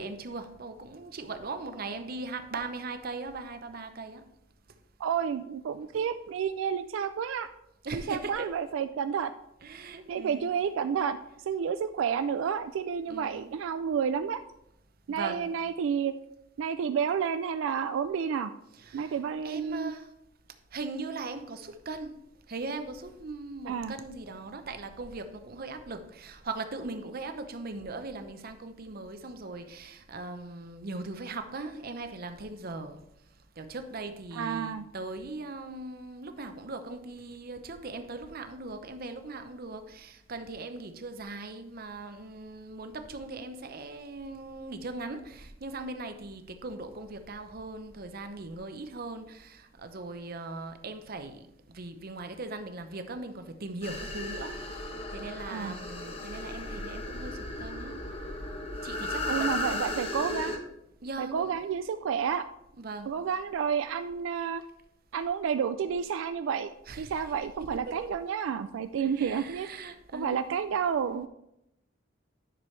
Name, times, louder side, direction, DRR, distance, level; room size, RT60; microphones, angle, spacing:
voice 1, 0.0-4.3 4.7-4.8 7.8-8.5 9.6-10.5 13.1-13.5 15.1-15.5 18.8-19.2 19.4-20.1 20.7-22.1 22.5-33.0 33.6-58.0 58.8-59.7 61.0-61.8 62.8-63.1 66.9-67.2 67.9-68.1 69.0-70.6, right 3 dB, 50° right, 8 dB, 0.7 m, -39 dB
voice 2, 5.0-7.5 7.9-9.3 10.1-14.4 15.1-16.1 16.6-18.5 18.9-19.9 23.7-23.9 34.3-34.9 55.5-55.7 59.3-60.6 61.2-62.4 63.1-64.6 65.1-66.7 67.0-69.7 70.1-71.3, right 7 dB, 85° right, 10 dB, 0.3 m, -30 dB
sound 1, 53.8-60.6, left 2 dB, 30° left, 1.0 m, -35 dB
10.0 x 6.1 x 3.2 m, 0.83 s
head